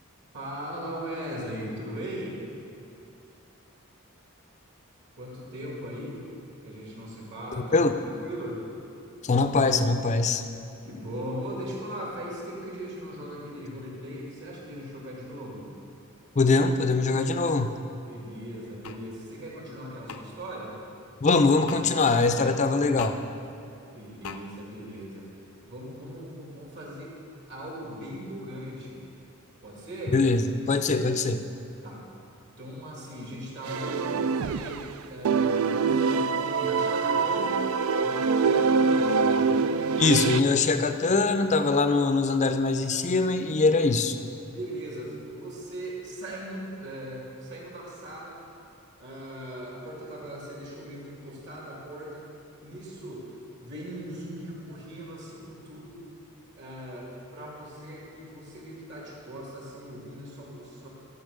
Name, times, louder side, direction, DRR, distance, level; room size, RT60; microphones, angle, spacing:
voice 1, 0.3-2.4 5.2-6.2 6.6-8.6 10.8-15.7 18.0-20.8 23.8-25.3 25.7-27.1 27.5-29.0 29.6-30.2 31.8-32.0 32.6-37.6 38.0-39.7 44.5-48.4 49.0-52.2 52.6-53.2 53.6-56.0 56.5-60.9, equal, 55° right, -3 dB, 2.4 m, -39 dB
voice 2, 7.5-7.9 9.2-10.4 16.4-17.8 21.2-23.2 30.1-31.4 40.0-44.1, left 3 dB, 35° left, 9 dB, 0.5 m, -23 dB
sound 1, 18.8-19.0 20.1-20.2 21.7-21.9 23.0-23.2 24.2-24.4, left 5 dB, 80° left, 0.6 m, -37 dB
sound 2, 33.6-34.9 35.2-40.4, right 5 dB, 70° right, 0.4 m, -24 dB
12.5 x 5.7 x 6.7 m, 2.6 s
head